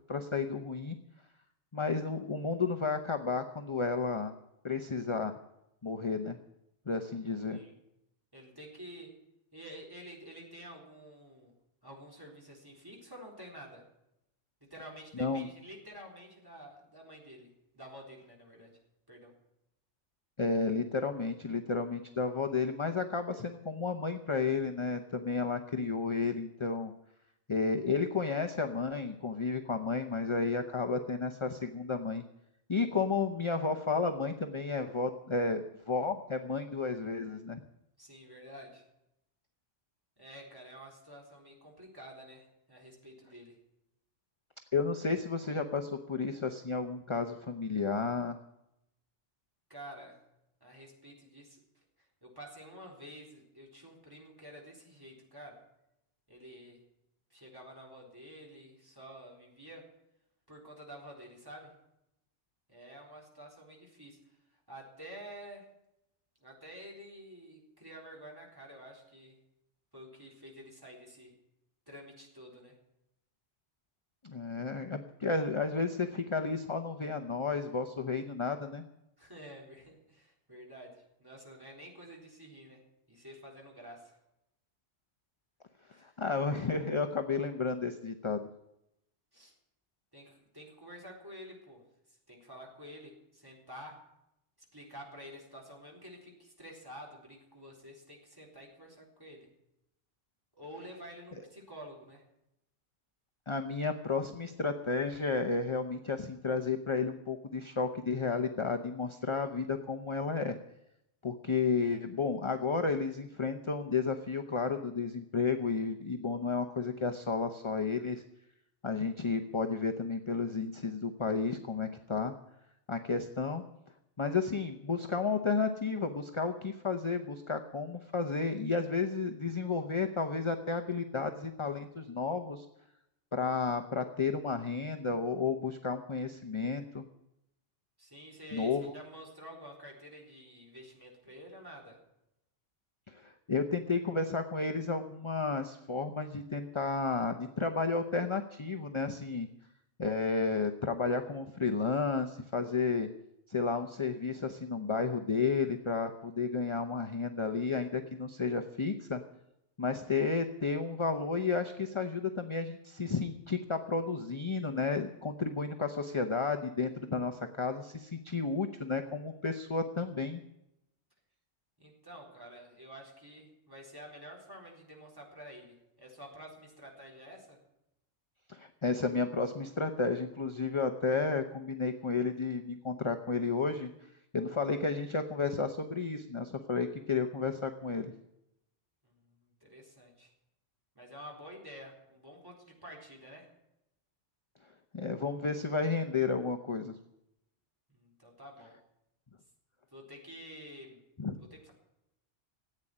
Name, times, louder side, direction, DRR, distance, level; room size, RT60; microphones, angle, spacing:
voice 1, 0.1-0.9 1.7-4.3 4.6-5.3 5.8-6.4 6.9-7.6 15.1-15.5 20.4-26.9 27.5-32.2 32.7-37.6 44.7-48.4 74.2-78.8 86.0-88.5 103.5-110.6 111.2-118.2 118.8-122.3 122.9-123.6 124.2-132.7 133.3-137.0 138.5-138.9 143.1-149.5 150.0-153.1 153.5-159.2 159.8-170.4 178.5-183.9 184.3-188.1 194.9-197.0 201.2-201.4, left 4 dB, 30° left, 5 dB, 0.7 m, -32 dB
voice 2, 8.3-9.1 9.5-11.5 11.8-13.8 14.7-17.5 17.7-18.7 19.1-19.3 38.0-38.8 40.2-43.6 49.7-50.2 50.6-51.6 52.0-55.6 56.3-56.8 57.3-59.9 60.5-61.7 62.7-64.2 64.7-65.7 66.4-69.4 69.9-71.3 71.9-72.7 79.2-82.8 83.1-84.2 85.9-86.1 89.3-89.5 90.1-91.8 92.1-94.1 94.7-99.5 100.5-102.2 138.0-142.0 171.8-177.6 189.0-190.3 191.0-193.5 197.9-198.8 199.9-201.0 201.4-201.7, equal, 20° right, -1 dB, 4.0 m, -50 dB
15.0 x 8.8 x 9.9 m, 0.85 s
omnidirectional pair, 1.2 m